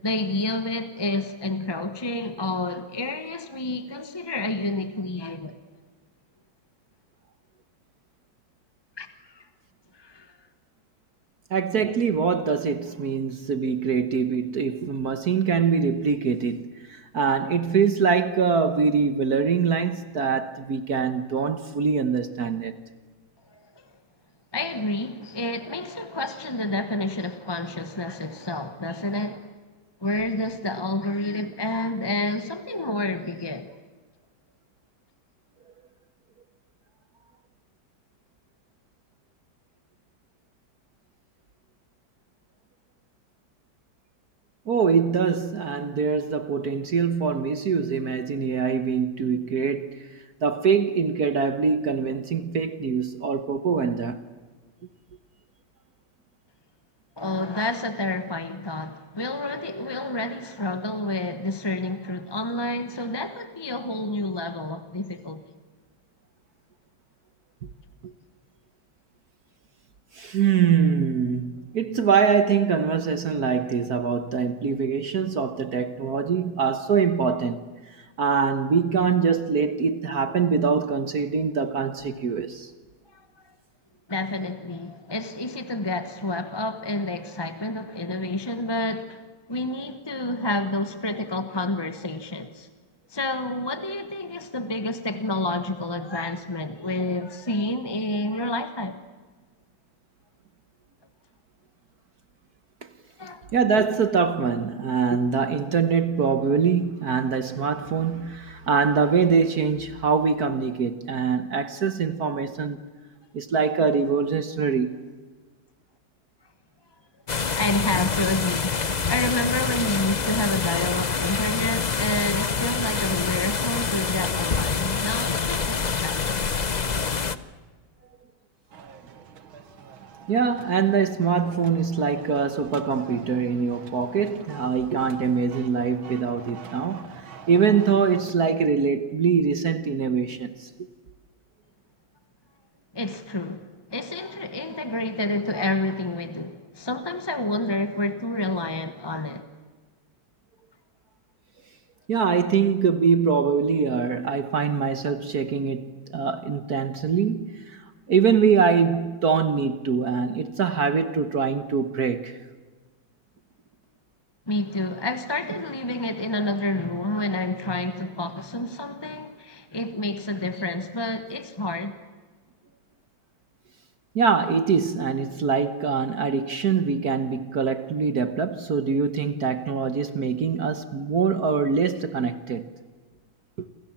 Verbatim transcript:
The idea of it is encroaching on areas we consider a uniquely human. Exactly what does it means to be creative it, if machine can be replicated, and it feels like uh, very blurring lines that we can don't fully understand it. I agree. It makes you question the definition of consciousness itself, doesn't it? Where does the algorithm end and something more begin? Oh, it does, and there's the potential for misuse. Imagine A I being to create the fake, incredibly convincing fake news or propaganda. Oh, that's a terrifying thought. We already we already struggle with discerning truth online, so that would be a whole new level of difficulty. Hmm. It's why I think conversation like this about the implications of the technology are so important, and we can't just let it happen without considering the consequences. Definitely. It's easy to get swept up in the excitement of innovation, but we need to have those critical conversations. So, what do you think is the biggest technological advancement we've seen in your lifetime? Yeah, that's a tough one. And the internet probably, and the smartphone, and the way they change how we communicate and access information is like a revolutionary. I'd have to agree. I remember when we used to have a dial-up internet, and it felt like a miracle to get online. Now it's just a chat. Yeah, and the smartphone is like a supercomputer in your pocket. I can't imagine life without it now, even though it's like relatively recent innovations. It's true. It's inter- integrated into everything we do. Sometimes I wonder if we're too reliant on it. Yeah, I think we probably are. I find myself checking it uh, intensely, even when I don't need to, and it's a habit to trying to break. Me too. I've started leaving it in another room when I'm trying to focus on something. It makes a difference, but it's hard. Yeah, it is, and it's like an addiction we can be collectively developed. So, do you think technology is making us more or less connected?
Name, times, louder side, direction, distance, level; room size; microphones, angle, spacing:
voice 1, 0.0-5.6 9.0-9.1 9.3-9.5 9.9-10.4 23.5-23.6 24.5-29.5 30.0-33.7 57.2-65.4 83.1-83.2 84.1-89.2 89.5-92.7 93.1-99.0 103.2-103.4 117.4-126.4 142.9-149.5 164.5-172.0, left 2 dB, 15° left, 0.9 m, -29 dB
voice 2, 11.5-22.7 44.7-50.1 50.4-54.2 68.0-68.1 70.1-77.6 77.9-82.7 103.5-112.8 113.3-114.9 130.3-140.7 152.1-162.4 174.1-182.7, right 6 dB, 55° right, 1.5 m, -23 dB
sound 1, 117.3-127.4, left 5 dB, 55° left, 0.4 m, -26 dB
sound 2, 128.7-138.3, right 7 dB, 80° right, 2.2 m, -44 dB
28.5 x 28.0 x 7.3 m
omnidirectional pair, 2.2 m